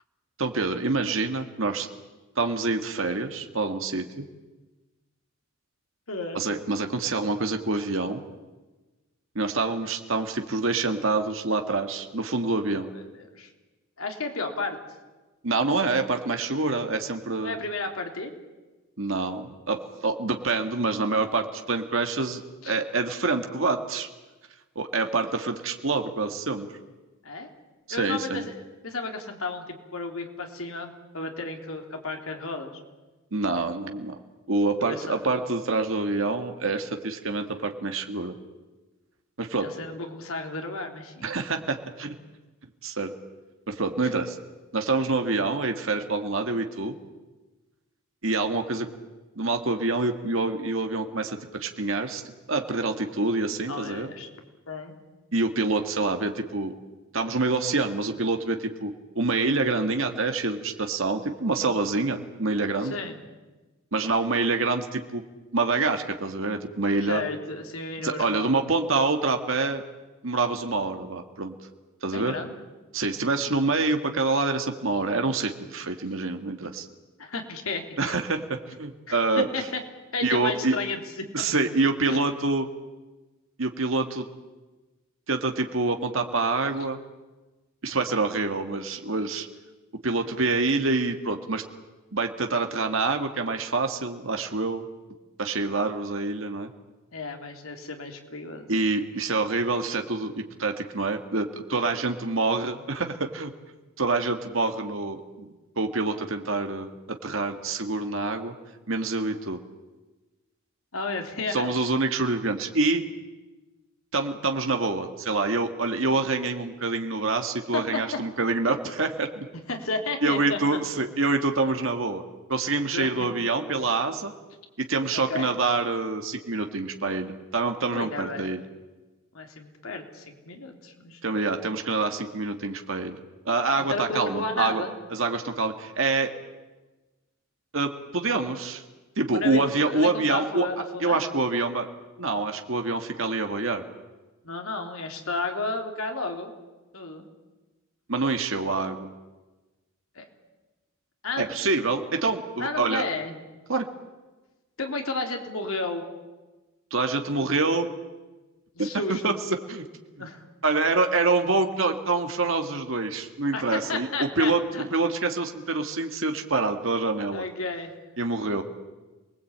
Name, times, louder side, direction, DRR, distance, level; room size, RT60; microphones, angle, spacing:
voice 1, 0.4-1.9 2.4-4.3 6.3-8.2 9.4-12.9 15.4-17.6 19.0-24.1 24.8-26.7 27.9-28.5 33.3-34.1 34.5-38.3 39.4-39.7 41.2-42.1 42.8-43.1 43.7-44.4 44.7-47.0 48.2-48.9 49.4-52.2 52.5-54.1 55.3-56.7 57.1-62.9 63.9-65.2 65.5-67.2 68.0-69.8 70.2-71.5 72.0-72.4 72.9-76.9 78.0-79.5 80.2-80.8 81.3-82.7 83.6-84.3 85.3-87.0 87.8-89.5 89.9-91.6 92.1-94.8 95.4-96.7 98.7-103.5 104.0-105.5 105.8-108.5 108.9-109.6 111.5-113.0 114.1-119.5 120.2-122.2 122.5-124.3 124.8-128.6 131.2-133.2 133.5-134.8 135.1-136.3 137.7-138.8 139.2-140.7 141.0-141.9 142.2-143.8 148.1-149.1 151.4-153.0 153.7-153.9 156.9-157.9 158.8-159.8 160.2-160.3 160.6-164.6 164.9-167.4 168.2-168.6, right 3 dB, 65° right, 5 dB, 1.9 m, -26 dB
voice 2, 6.1-6.4 12.7-13.0 13.3-13.5 14.0-14.8 17.4-18.3 22.6-22.7 27.2-27.5 27.9-32.7 34.8-35.2 39.6-41.3 53.7-54.3 54.7-54.9 62.9-63.2 67.1-68.5 72.1-72.5 77.2-78.1 79.1-79.6 80.1-81.4 82.1-82.2 97.1-98.7 110.9-111.9 117.7-118.2 119.7-120.8 122.9-123.3 125.1-125.5 127.9-128.4 129.3-131.2 133.8-134.9 139.3-141.2 144.4-146.5 146.9-147.3 150.1-150.3 151.2-151.5 152.6-153.3 154.8-156.0 158.7-159.4 160.2-160.4 163.5-164.8 167.3-167.9, left 3 dB, 80° left, 4 dB, 3.3 m, -32 dB
28.0 x 20.0 x 8.8 m, 1.2 s
head